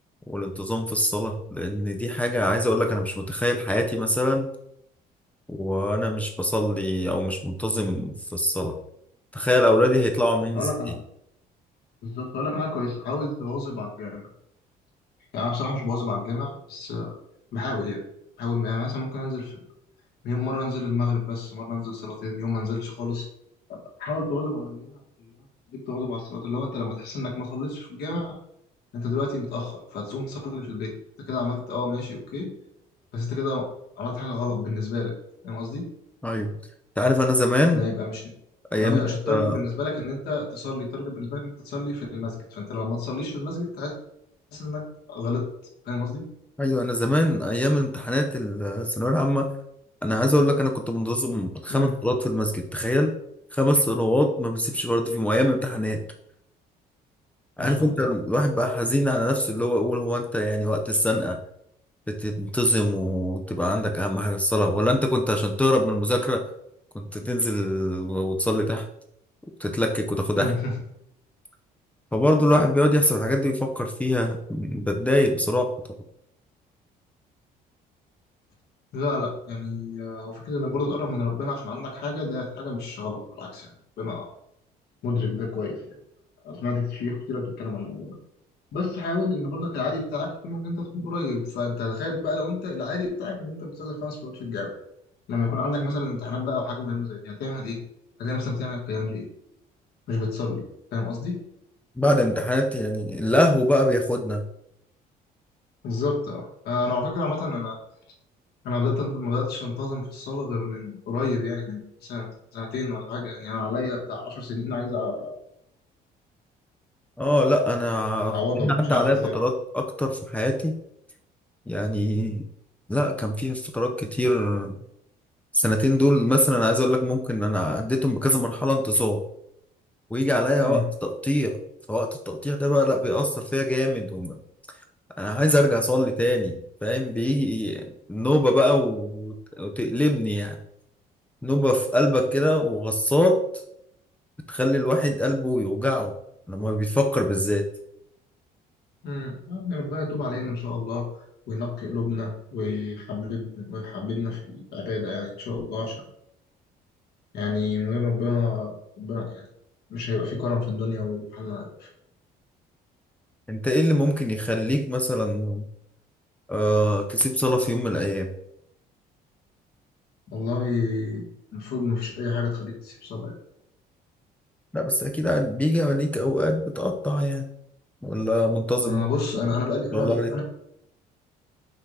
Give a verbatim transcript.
والانتظام في الصلاة، لأن دي حاجة عايز أقول لك أنا مش متخيل حياتي مثلا وأنا مش بصلي أو مش منتظم في الصلاة. تخيل أولادي هيطلعوا عاملين اقول لك إزاي. بالظبط اقول لك حاجه كويسه، حاول تواظب على الجامع. يعني انا بصراحه مش بواظب على الجامع، بس آه، بحاول يعني. بحاول يعني مثلا ممكن انزل في يوم، مره انزل المغرب بس، مره انزل صلاتين، يوم ما انزلش خالص. حاول تواظب على الجامع. ديك تواظب على الصلاه، اللي هو انت لما تحس انك ما صليتش في الجامع، انت دلوقتي متاخر، فتقوم تصلي في البيت. انت كده عملت اه ماشي اوكي، بس انت كده عملت حاجه غلط بالنسبه لك. فاهم قصدي؟ أيوة، أنت عارف أنا ده زمان يبقى مش ده ما أيام يبقاش التارجت بالنسبه لك ان انت تصلي، التارجت بالنسبه لك ان انت تصلي في المسجد. فانت لو ما تصليش في المسجد تحس انك غلطت. فاهم قصدي؟ ايوه انا زمان ايام امتحانات الثانويه العامه، انا عايز اقول لك انا كنت منتظم خمس صلوات في المسجد. تخيل، خمس صلوات ما بسيبش برضه فيهم ايام امتحانات. عارف انت الواحد بقى حزين على نفسه، اللي هو يقول هو انت يعني وقت الزنقه بتنتظم وتبقى عندك اهم حاجه الصلاه، ولا انت كنت عشان تهرب من المذاكره كنت تنزل وتصلي تحت وتتلكك وتاخد احمد؟ فبرضه الواحد بيقعد يحسب الحاجات دي ويفكر فيها، بتضايق بصراحه طبعا. لا لا، يعني آه، هو فكره انك برضه تقرب من ربنا عشان عندك حاجه، ده حاجه مش غلط، بالعكس يعني. ربنا مدرك ده كويس يعني. سمعت شيوخ كتير بتتكلم عن الموضوع ده. بس حاول ان برضك العادي بتاعك يكون ان انت تكون قريب. فانت تخيل بقى لو انت العادي بتاعك ان انت بتصلي خمس مرات في الجامع، لما يكون عندك مثلا امتحانات بقى او حاجه مهمه زي دي، هتعمل ايه؟ هتعمل مثلا بتعمل قيام ليل، مش بتصلي. فاهم قصدي؟ بعد امتحانات يعني اللهو بقى بياخدنا. بالظبط اه. انا على فكره عامه، انا انا بدات ما بداتش انتظم في الصلاه غير من قريب، يعني من سنه سنتين ولا حاجه. يعني انا عليا بتاع عشر سنين عايز اه لا انا اعوضهم، مش عدى عارف عليا ازاي. فترات اكتر في حياتي يعني. لا كان فيها فترات كتير. السنتين دول مثلا انا عايز اقول لك ممكن انا عديتهم بكذا مرحله انتصاب، ويجي عليا وقت امم تقطيع. فوقت التقطيع ده بقى لا بيأثر فيا جامد، وم- انا عايز ارجع اصلي تاني، فاهم؟ بيجي نوبه بقى وت- وتقلبني يعني، نوبه في قلبك كده وغصات بتخلي الواحد قلبه يوجعه لما بيفكر بالذات. امم يعني ربنا يتوب علينا ان شاء الله، وينقي قلوبنا، ويحبب ويحببنا في العباده يعني ان شاء الله. عشان يعني من غير ربنا، ربنا يعني مش هيبقى في كرم في الدنيا وحنا. انت ايه اللي ممكن يخليك مثلا آه تسيب صلاة في يوم من الايام؟ والله المفروض مفيش اي حاجه تخليك تسيب صلاه. لا بس اكيد عاد بيجي عليك اوقات بتقطع يعني، ولا منتظم؟ انا بص، انا انا بقالي شغال انا انا عليك.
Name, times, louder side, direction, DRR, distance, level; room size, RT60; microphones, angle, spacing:
voice 1, 0.3-4.5 5.5-8.7 9.3-10.7 36.2-36.5 37.0-37.9 38.7-39.6 46.6-49.5 50.0-53.1 53.5-56.0 57.6-61.4 62.1-66.4 66.9-68.8 69.6-70.5 72.1-75.7 102.0-104.5 117.2-120.7 121.7-122.4 122.9-124.8 125.5-129.2 130.1-131.6 131.9-134.4 135.2-140.6 141.4-143.4 144.5-146.1 146.5-147.7 163.5-165.7 166.5-168.3 174.7-177.4 178.0-179.0 179.9-180.3, left 1 dB, 10° left, 3 dB, 0.5 m, -23 dB
voice 2, 10.5-11.0 12.0-14.2 15.3-17.1 17.5-18.0 18.4-19.6 20.2-23.3 23.7-25.3 25.7-28.4 28.9-30.9 31.3-32.5 33.1-33.7 34.0-35.1 35.4-35.9 37.7-38.3 38.8-43.9 44.5-45.5 45.9-46.3 51.7-51.9 57.6-58.1 70.4-70.8 78.9-83.7 84.0-84.3 85.0-86.0 86.4-88.2 88.7-94.7 95.3-97.8 98.2-99.2 100.1-100.6 100.9-101.4 105.8-107.8 108.6-115.4 118.3-119.4 122.1-122.3 130.6-130.9 149.0-151.1 151.5-156.1 157.3-159.4 159.9-161.9 170.3-173.3 178.8-180.4, left 3 dB, 70° left, -2 dB, 1.7 m, -29 dB
5.7 x 2.5 x 3.3 m, 0.76 s
cardioid pair, 110°, 17 cm